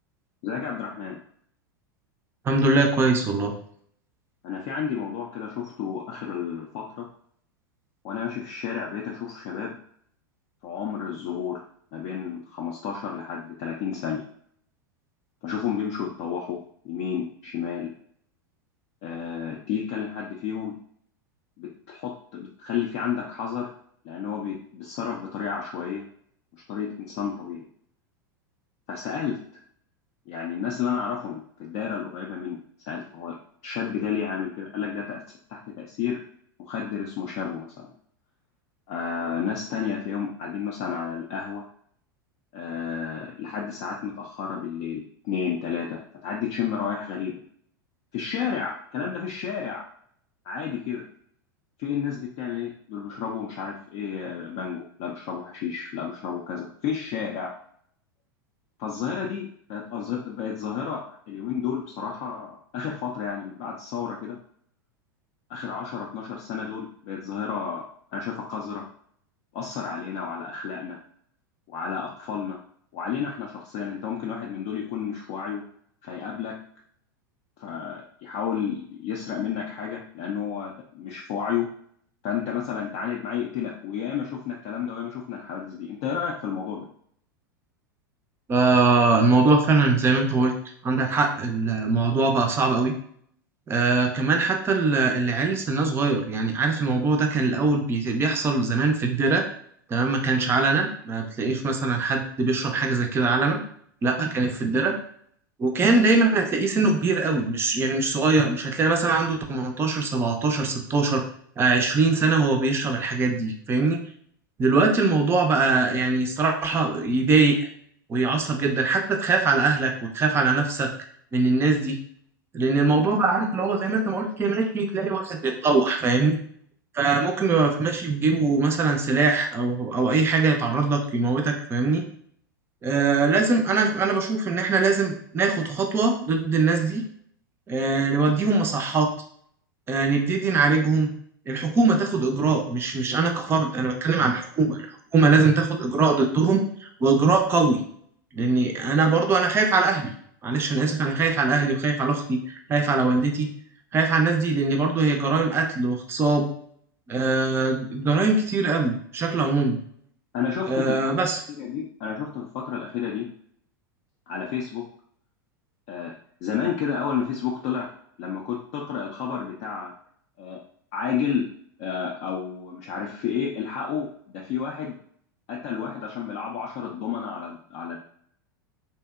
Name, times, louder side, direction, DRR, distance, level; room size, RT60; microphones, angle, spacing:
voice 1, 0.4-1.2 4.4-7.1 8.0-9.8 10.6-11.6 11.9-14.2 15.4-16.6 16.8-17.9 19.0-20.8 21.6-23.7 24.0-26.0 26.7-27.7 28.9-29.4 30.3-33.4 33.6-35.2 35.5-36.2 36.6-37.9 38.9-41.6 42.5-47.4 48.1-49.9 50.4-51.0 51.8-57.5 58.8-64.4 65.5-67.8 68.1-68.8 69.5-71.0 71.7-72.6 72.9-75.6 76.0-76.6 77.6-81.7 82.2-86.9 160.3-161.0 161.5-163.3 164.3-164.9 165.9-166.1 166.4-167.9 168.2-169.9 170.4-170.6 170.9-171.5 171.8-174.1 174.3-175.0 175.5-178.0, left 7 dB, 50° left, -1 dB, 0.4 m, -31 dB
voice 2, 2.5-3.5 88.5-90.5 90.8-92.9 93.7-99.4 99.9-103.6 104.0-105.0 105.6-111.2 111.6-114.0 114.6-117.6 118.1-120.9 121.3-122.0 122.5-126.4 126.9-132.0 132.8-137.0 137.7-139.1 139.9-141.1 141.5-147.8 148.3-150.1 150.4-153.5 153.9-156.5 157.1-159.8 160.7-161.4, right 3 dB, 20° right, 4 dB, 0.4 m, -22 dB
2.7 x 2.0 x 2.3 m, 0.62 s
hypercardioid pair, 95°, 12 cm